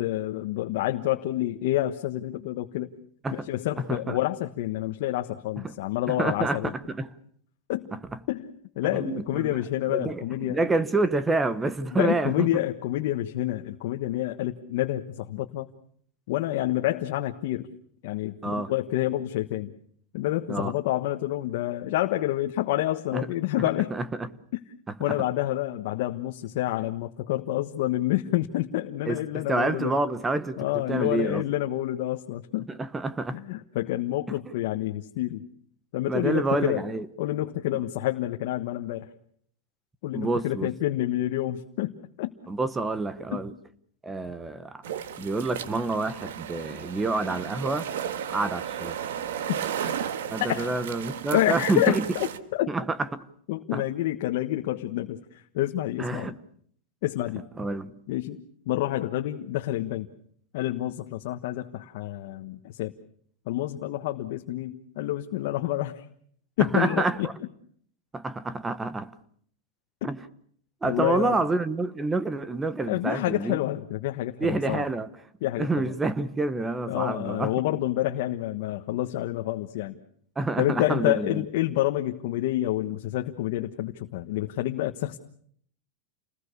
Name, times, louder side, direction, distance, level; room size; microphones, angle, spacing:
voice 1, 0.0-2.9 3.3-6.7 7.7-7.9 8.3-8.5 8.8-10.6 11.9-15.7 16.3-17.7 18.0-19.7 20.1-23.9 25.0-30.0 30.6-32.7 33.3-35.4 35.9-36.8 37.2-39.1 40.0-42.3 49.5-49.6 50.4-50.7 51.3-52.3 52.5-52.7 53.5-55.2 55.5-56.3 57.0-57.4 58.1-58.4 58.7-60.1 60.5-62.9 63.5-66.0 66.6-67.3 70.8-71.4 72.9-74.8 75.4-75.9 76.9-80.0 80.6-85.2, left 15 dB, 55° left, 1.4 m, -28 dB
voice 2, 3.8-4.2 5.6-5.7 6.1-7.2 7.9-8.2 8.9-9.6 9.9-12.6 18.4-18.7 20.5-20.7 23.1-23.3 23.9-24.3 24.9-25.2 29.1-31.4 32.7-33.4 34.4-34.5 36.1-37.1 37.7-37.8 40.1-40.7 42.5-43.5 44.0-44.8 45.2-47.9 48.3-49.0 50.3-52.1 52.7-53.2 53.7-53.9 56.0-56.4 57.6-57.9 66.6-67.3 68.1-69.1 70.0-70.3 70.8-73.6 74.4-75.1 75.6-77.5 80.4-81.4, right 3 dB, 10° right, 1.0 m, -28 dB
sound 1, 44.8-52.4, right 9 dB, 80° right, 1.7 m, -34 dB
29.5 x 20.5 x 6.9 m
supercardioid pair, 170°, 0 cm